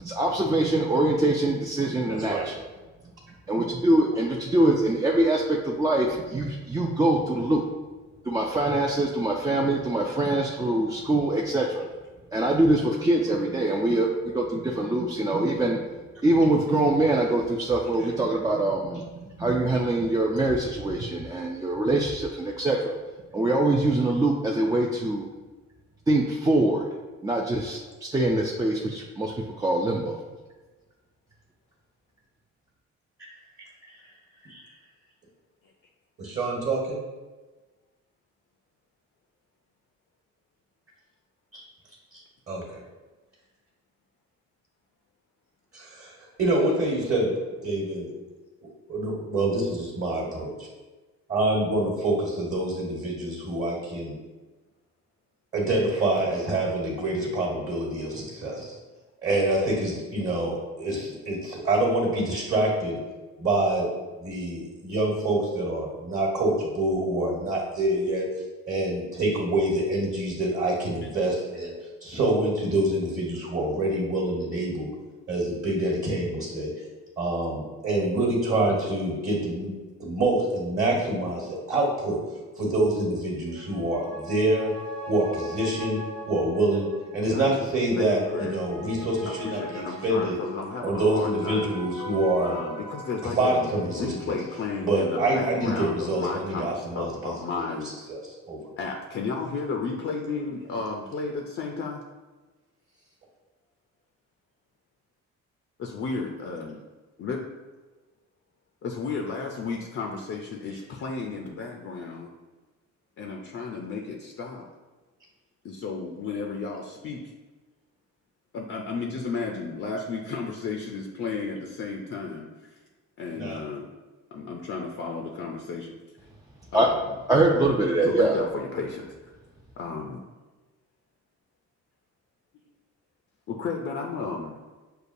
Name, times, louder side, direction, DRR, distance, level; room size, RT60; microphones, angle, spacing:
voice 1, 0.0-2.5 3.5-7.6 8.2-11.9 12.3-15.8 16.2-22.9 23.3-25.3 26.1-26.8 27.2-30.2 126.7-126.9 127.3-128.4, right 1 dB, 15° right, -2 dB, 0.3 m, -24 dB
voice 2, 2.1-2.5 34.4-34.6 36.2-37.0 42.5-42.8 45.7-46.1 46.4-47.3 47.6-48.1 48.9-50.7 51.3-54.2 55.5-58.7 59.2-63.0 63.4-63.9 64.2-68.3 68.7-71.7 72.0-74.9 75.3-76.7 77.2-79.7 80.0-82.2 82.6-84.7 85.0-86.0 86.3-86.9 87.1-90.4 90.8-92.5 93.2-94.3 94.8-97.8 98.1-98.2 98.5-98.6 123.3-123.6, right 1 dB, 40° right, -3 dB, 1.2 m, -26 dB
sound 1, 83.4-96.3 96.6-96.7, equal, 80° right, 1.0 m, -42 dB
voice 3, 88.0-88.5 89.2-91.8 92.4-97.9 98.8-102.0 105.8-106.8 107.2-107.4 108.8-112.3 113.2-114.6 115.6-117.2 118.5-122.7 123.2-123.9 124.3-125.9 126.7-127.0 128.1-129.1 129.8-130.2 133.5-134.6, left 4 dB, 45° left, 1 dB, 0.5 m, -33 dB
6.5 x 2.2 x 2.6 m, 1.2 s
cardioid pair, 90°, 30 cm